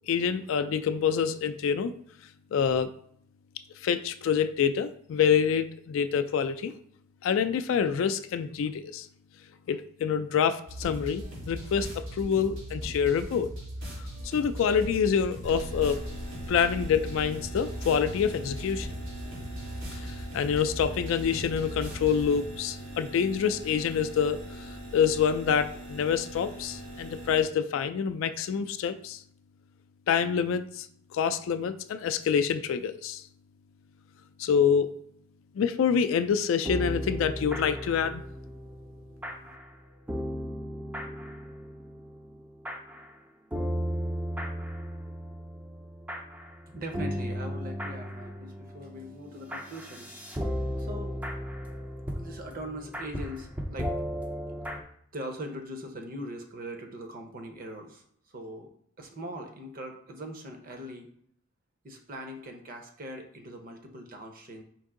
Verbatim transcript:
agent uh, decomposes into you know uh, fetch project data, validate data quality, identify risk and details. It you know draft summary, request approval, and share report. So the quality is your of uh, planning determines the quality of execution. And you know stopping congestion in control loops. A dangerous agent is the is one that never stops. Enterprise define you know maximum steps, time limits, cost limits, and escalation triggers. So before we end this session, anything that you would like to add? Definitely, I would like to add my piece before we move to the conclusion. So, this autonomous agents, like, they also introduces a new risk related to the compounding errors. So, a small incorrect assumption early is planning can cascade into the multiple downstream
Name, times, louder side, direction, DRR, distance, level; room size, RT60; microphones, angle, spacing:
voice 1, 0.1-1.9 2.5-2.9 3.8-6.7 7.2-9.1 9.7-11.9 12.2-13.5 14.3-16.0 16.5-18.9 19.9-20.1 20.3-24.4 24.9-29.2 30.1-30.9 31.1-33.2 34.4-34.9 35.6-38.2, left 7 dB, 65° left, 9 dB, 0.3 m, -26 dB
sound 1, 10.7-22.4, equal, 70° right, 1.5 m, -39 dB
sound 2, 15.4-27.4, right 1 dB, 85° right, 1.6 m, -42 dB
sound 3, 36.4-39.8 40.1-43.2 43.5-54.8, equal, 10° right, 0.4 m, -36 dB
voice 2, 46.7-50.1 50.8-51.2 52.1-53.9 55.1-58.7 59.0-61.1 61.8-64.6, equal, 45° right, 4 dB, 0.7 m, -41 dB
4.6 x 2.6 x 3.7 m, 0.66 s
head